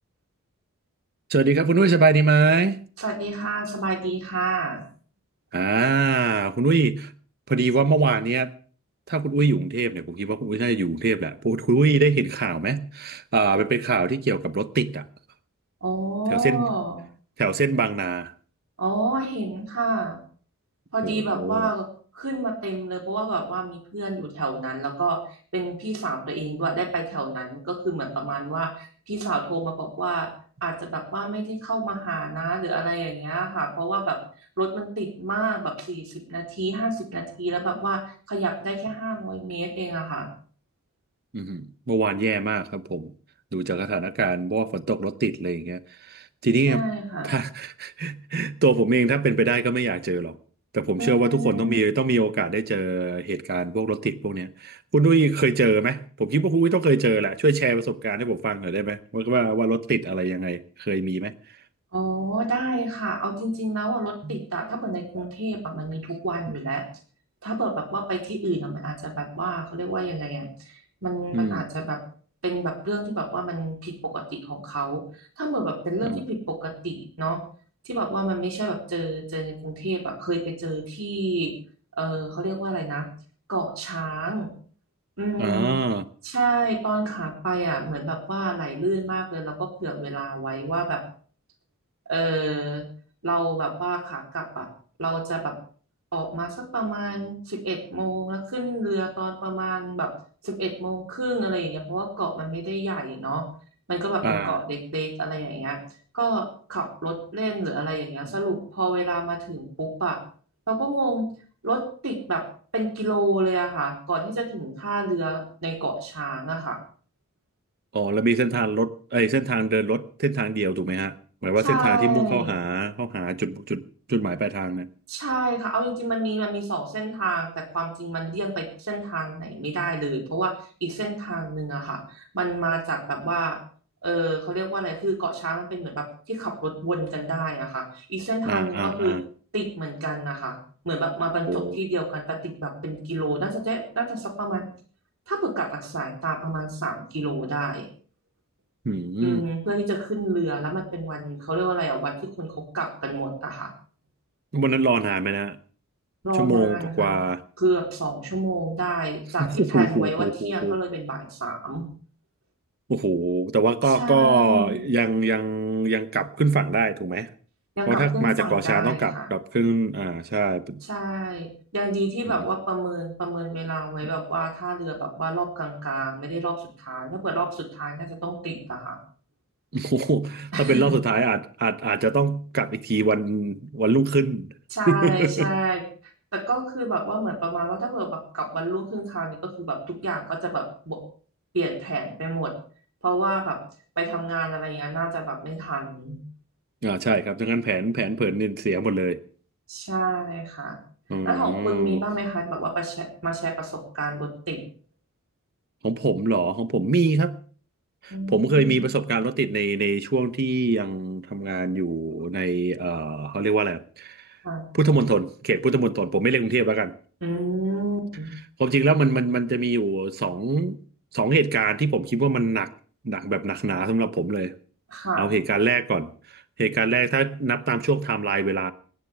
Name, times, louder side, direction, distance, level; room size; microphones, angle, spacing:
voice 1, 1.3-2.8 5.5-7.1 7.5-8.5 9.1-15.1 16.3-16.7 17.4-18.3 21.0-21.7 41.3-43.1 43.5-45.8 46.1-46.8 47.2-50.4 50.7-61.3 64.2-64.4 71.3-71.7 76.0-76.2 85.4-86.1 104.2-104.6 117.9-121.2 121.4-123.8 124.1-124.9 138.5-139.2 141.5-141.8 148.8-149.4 154.5-155.6 156.4-157.4 159.4-160.7 162.9-167.3 167.9-170.8 179.7-184.5 184.9-185.5 196.8-199.2 201.1-202.0 205.8-207.4 208.0-214.2 214.7-216.9 218.6-220.8 221.1-222.7 223.0-224.5 225.2-226.1 226.6-228.7, right 3 dB, 45° right, 0.8 m, -23 dB
voice 2, 3.0-4.8 15.8-17.0 18.8-20.2 20.9-21.9 22.1-25.2 25.5-30.3 30.6-34.2 34.6-40.3 46.7-47.4 51.0-51.7 61.9-66.8 67.4-70.7 71.0-72.0 72.4-75.0 75.4-77.4 77.9-81.5 81.9-83.1 83.5-84.5 85.2-85.8 86.2-91.0 92.1-92.9 93.2-94.7 95.0-95.6 96.1-100.1 100.4-103.5 103.9-105.8 106.1-110.2 110.7-111.3 111.6-112.5 112.7-116.8 121.6-122.6 125.1-133.6 134.0-139.2 139.5-140.6 140.8-144.7 145.3-147.9 149.2-153.7 156.2-157.2 157.6-161.9 164.0-164.9 167.8-169.3 170.9-179.0 180.5-181.0 184.7-185.8 186.3-191.0 191.5-192.5 193.0-193.6 194.0-196.2 199.7-200.8 201.3-204.6 208.1-208.8 214.4-214.7 217.2-218.3 224.9-225.3, right 3 dB, 70° right, 3.9 m, -28 dB
19.5 x 16.5 x 3.5 m
head